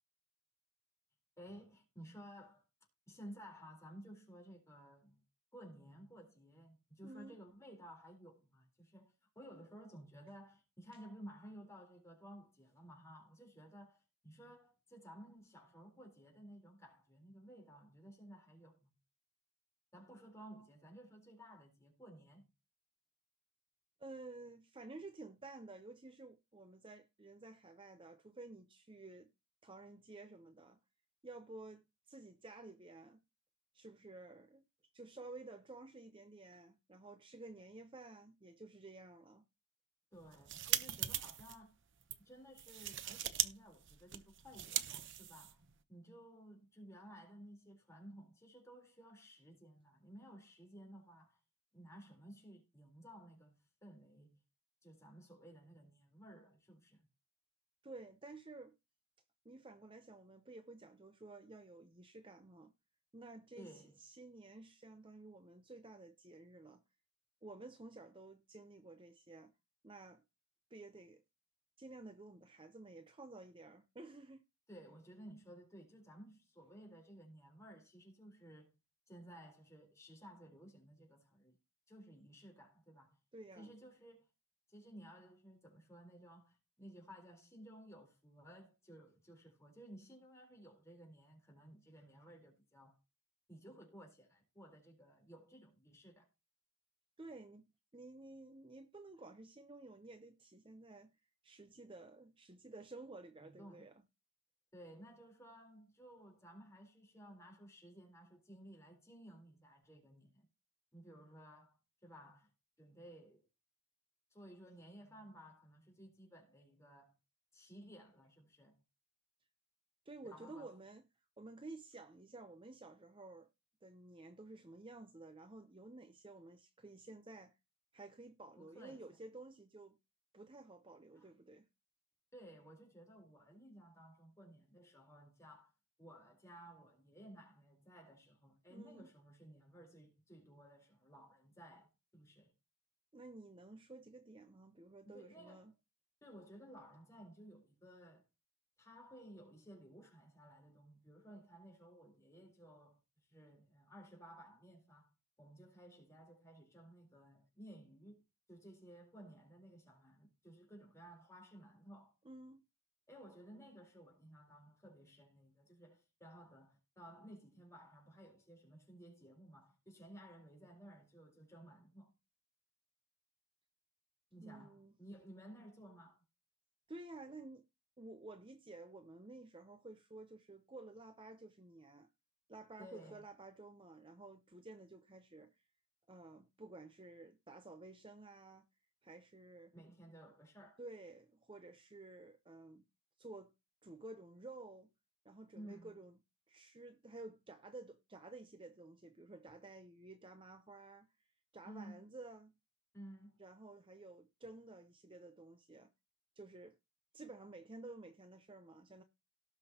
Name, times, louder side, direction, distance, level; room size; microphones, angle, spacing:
voice 1, 1.4-2.6 3.1-5.2 5.5-18.9 19.9-22.5 40.1-41.8 42.2-45.6 45.9-51.4 51.7-54.4 54.8-57.1 63.6-64.0 74.7-78.7 79.1-81.6 81.9-83.2 83.6-84.3 84.7-93.0 93.5-96.3 103.4-103.9 104.7-110.5 110.9-112.5 112.8-113.5 114.3-117.1 117.5-118.8 120.2-120.8 128.6-129.0 131.1-131.3 132.3-135.7 136.0-142.5 145.0-145.7 146.2-148.2 148.8-162.1 163.1-172.1 174.3-176.2 182.8-183.2 189.7-190.8 195.5-195.9 201.6-202.0 202.9-203.4, right 1 dB, 15° left, 3.9 m, -56 dB
voice 2, 7.0-7.4 24.0-29.3 29.6-30.8 31.2-33.2 33.7-34.6 34.9-39.4 57.8-58.8 59.4-62.7 63.1-63.7 64.0-66.8 67.4-69.5 69.8-70.2 70.7-71.2 71.8-74.4 83.3-83.7 97.2-101.1 101.4-103.9 120.1-121.0 121.4-123.5 123.8-127.6 127.9-130.0 130.3-131.7 138.7-139.1 143.1-145.7 162.2-162.6 174.4-174.9 176.9-177.7 178.0-182.1 182.5-185.6 186.1-188.7 189.0-189.7 190.8-192.9 193.2-193.5 193.8-194.9 195.2-196.1 196.5-201.1 201.5-202.5 203.4-205.9 206.4-206.8 207.1-209.0, right 2 dB, 25° right, 0.7 m, -53 dB
sound 1, 40.2-41.6 42.0-42.2 42.6-43.5 43.7-45.7, right 12 dB, 60° right, 0.9 m, -39 dB
18.0 x 6.1 x 2.9 m
head